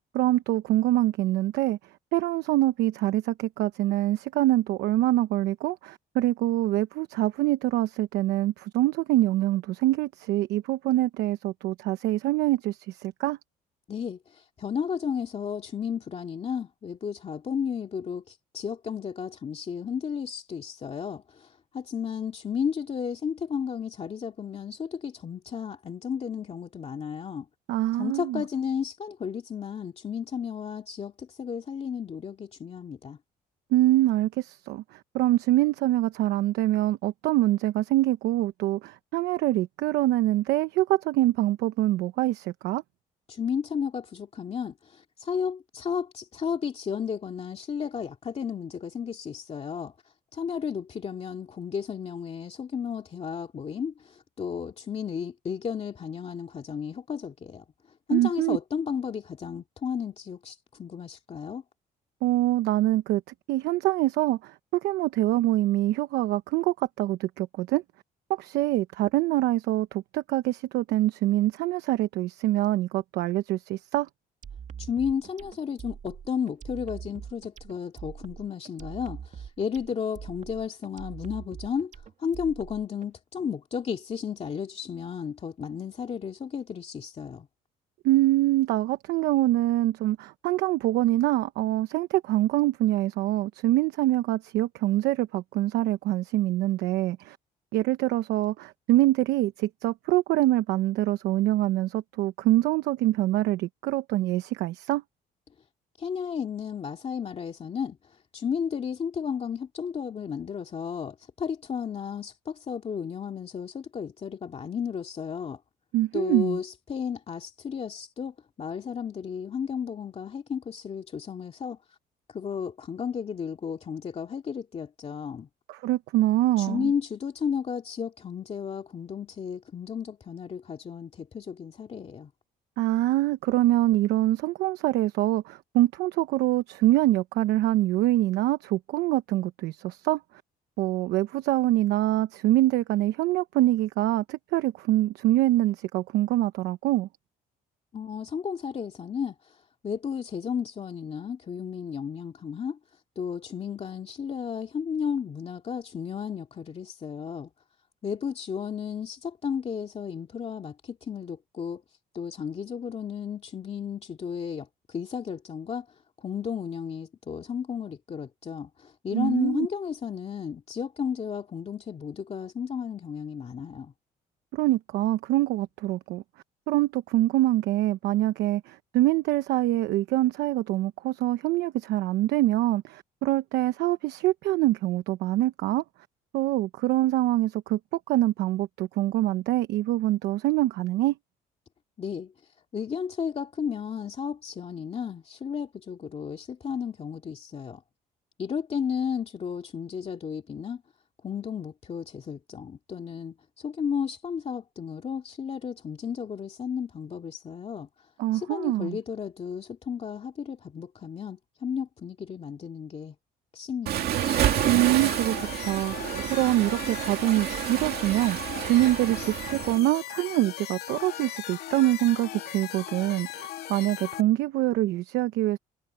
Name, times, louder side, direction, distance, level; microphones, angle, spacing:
voice 1, 0.0-1.8 2.1-13.4 27.7-28.4 33.7-42.8 58.1-58.6 62.2-63.2 63.5-67.8 68.3-74.1 88.0-97.4 97.7-105.0 115.9-116.6 125.7-126.9 132.8-140.2 140.8-147.1 169.1-169.7 174.5-176.2 176.7-185.8 186.3-191.1 208.2-209.0 214.7-225.6, right 16 dB, 85° right, 0.9 m, -25 dB
voice 2, 13.9-27.5 28.0-33.2 43.3-49.9 50.3-57.6 58.1-61.6 74.8-81.9 82.2-87.5 106.0-115.6 116.1-121.8 122.3-125.5 126.6-132.3 147.9-157.5 158.0-161.8 162.1-165.9 166.2-173.9 192.0-197.8 198.4-200.8 201.2-213.2 213.5-214.2, left 7 dB, 35° left, 2.3 m, -33 dB
sound 1, 74.4-83.1, right 7 dB, 45° right, 2.0 m, -43 dB
Waves surf, 213.9-219.8, right 12 dB, 70° right, 2.3 m, -29 dB
sound 2, 214.1-224.2, left 13 dB, 70° left, 2.5 m, -39 dB
cardioid pair, 110°, 17 cm